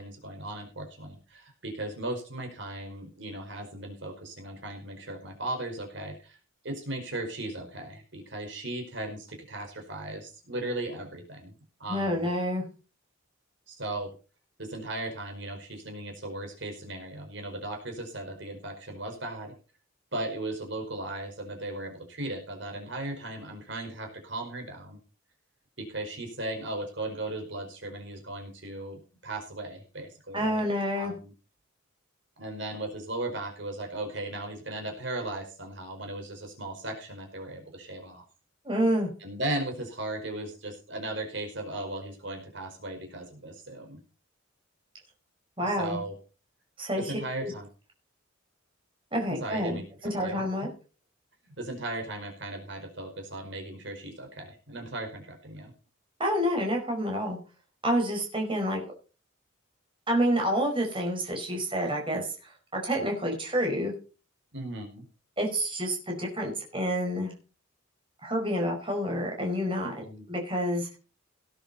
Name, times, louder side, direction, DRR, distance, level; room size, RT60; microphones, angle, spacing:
voice 1, 0.0-6.4 6.6-11.5 11.8-12.3 13.7-14.1 14.6-19.5 20.1-25.0 25.8-30.6 30.9-31.3 32.4-38.2 39.2-44.0 45.6-46.1 46.9-47.7 49.3-50.7 51.4-55.7 64.5-65.0 70.0-70.2, right 1 dB, 60° right, 3 dB, 4.9 m, -37 dB
voice 2, 11.9-12.6 30.3-31.1 38.6-39.1 45.6-46.0 46.8-47.1 47.4-47.5 49.1-50.7 56.2-57.4 57.8-58.8 60.1-62.2 62.7-63.9 65.4-67.3 68.2-69.9 70.3-71.0, equal, 25° right, 1 dB, 5.1 m, -28 dB
18.0 x 10.0 x 4.2 m, 0.35 s
head